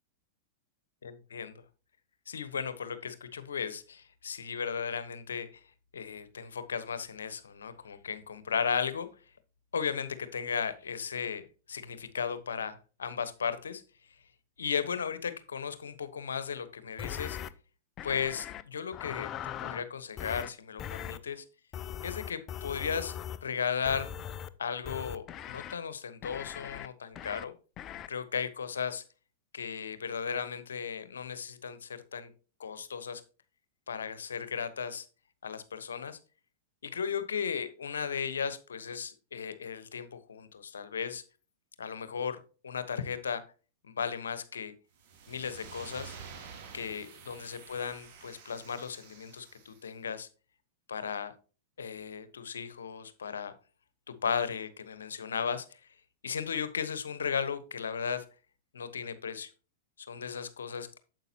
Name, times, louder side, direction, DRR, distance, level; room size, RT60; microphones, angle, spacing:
voice 1, 1.0-1.5 2.3-5.6 5.9-9.1 9.7-13.8 14.6-17.4 18.0-19.3 19.6-21.4 22.0-23.1 23.4-24.1 24.6-27.5 28.1-29.0 29.5-32.3 32.6-33.2 33.9-35.0 35.4-36.2 36.8-41.2 41.8-42.4 42.6-43.4 43.9-44.7 45.3-46.2 46.7-50.3 50.9-51.3 51.8-53.5 54.1-55.8 56.2-58.2 58.7-59.5 60.1-61.0, left 6 dB, 80° left, 13 dB, 1.1 m, -35 dB
sound 1, 17.0-17.5 18.0-18.6 18.9-19.8 20.2-20.5 20.8-21.2 21.7-23.4 23.8-24.5 24.8-25.7 26.2-26.9 27.2-27.4 27.8-28.1, left 10 dB, 35° left, 0.6 m, -40 dB
sound 2, 44.9-49.9, right 6 dB, 55° right, 2.8 m, -49 dB
9.2 x 7.7 x 2.9 m, 0.34 s
hypercardioid pair, 105°, 0 cm